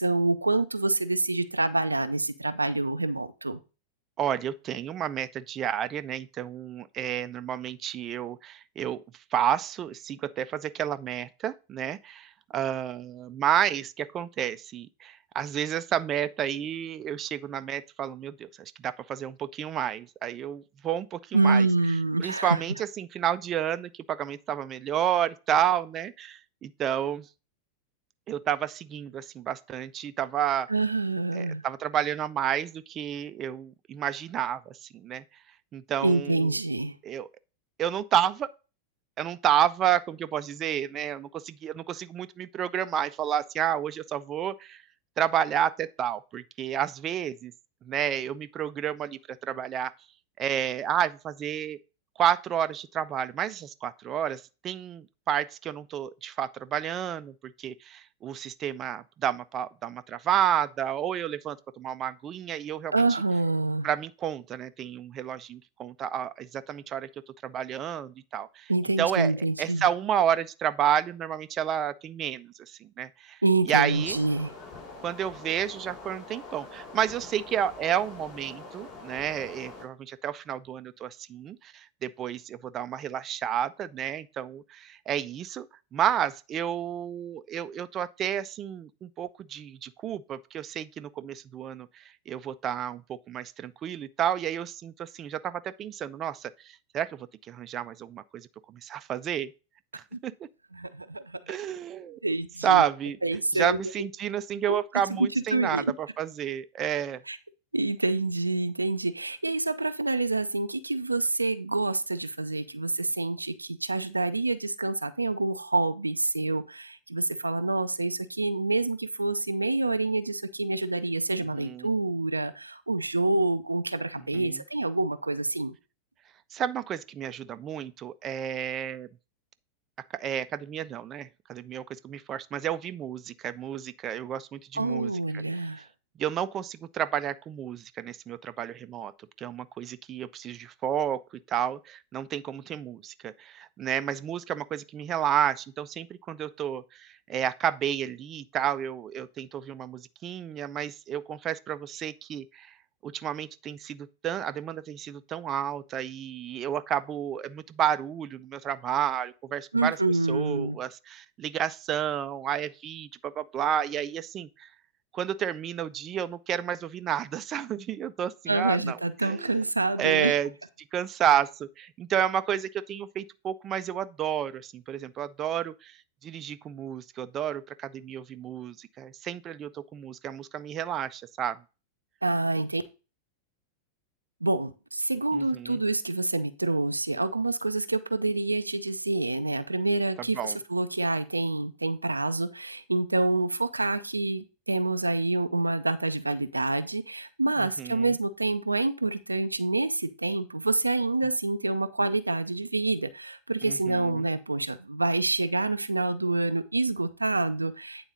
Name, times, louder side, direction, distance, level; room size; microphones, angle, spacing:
voice 1, 0.0-3.6 21.3-22.6 30.7-31.6 36.0-36.9 62.9-63.9 68.7-69.9 73.4-74.5 100.1-100.2 100.7-101.4 102.2-102.8 103.2-103.8 104.7-104.8 105.5-105.9 107.3-107.4 107.7-125.8 134.7-135.9 159.7-160.8 168.5-170.3 182.2-182.8 184.4-208.1, right 2 dB, 85° right, 0.5 m, -27 dB
voice 2, 4.2-9.0 9.3-21.7 22.2-27.3 28.3-30.7 31.3-35.2 35.7-36.5 37.0-37.3 37.8-38.5 39.2-44.8 45.2-47.5 47.8-49.9 50.4-51.8 52.2-63.2 63.8-67.1 67.4-68.7 69.0-69.3 69.6-73.4 73.7-74.2 75.0-85.7 85.9-99.5 99.9-100.3 101.5-102.2 102.6-103.2 103.5-107.2 121.6-121.9 124.3-124.6 126.5-129.1 130.1-135.4 136.2-139.1 139.4-141.2 141.5-152.7 153.0-160.0 160.3-164.7 165.1-169.7 170.0-170.5 170.9-181.6 185.3-185.8 190.3-190.6 197.6-198.2 203.6-204.3, right 9 dB, 30° right, 0.5 m, -30 dB
sound 1, 73.9-79.8, left 3 dB, 40° left, 3.6 m, -45 dB
9.0 x 3.9 x 5.2 m
figure-of-eight pair, 90°, 0 cm